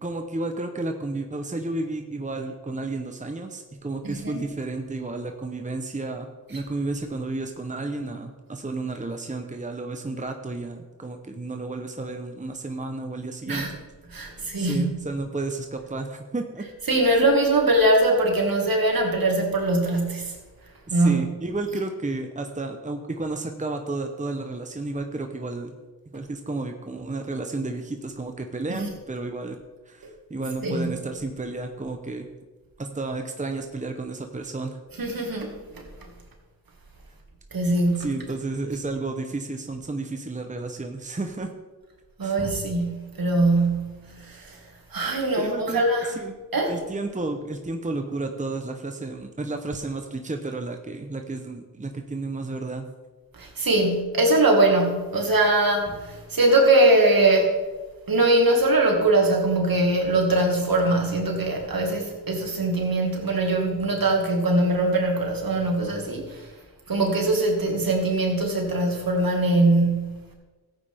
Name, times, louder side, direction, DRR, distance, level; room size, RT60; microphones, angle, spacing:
voice 1, 0.0-13.8 14.6-16.6 20.9-25.7 26.1-29.6 29.9-32.3 32.8-34.8 38.0-41.5 42.2-42.4 45.4-46.3 46.7-52.9, right 2 dB, 20° right, 5 dB, 1.0 m, -32 dB
voice 2, 4.0-4.4 13.5-13.7 14.1-15.1 16.9-20.4 20.9-21.3 28.7-28.9 30.6-31.0 35.0-35.9 37.5-38.1 42.2-44.6 44.9-46.1 46.5-46.7 53.3-57.6 58.1-66.5 66.9-70.3, right 2 dB, 65° right, 1 dB, 2.4 m, -22 dB
14.5 x 8.7 x 3.7 m, 1.3 s
cardioid pair, 55°, 37 cm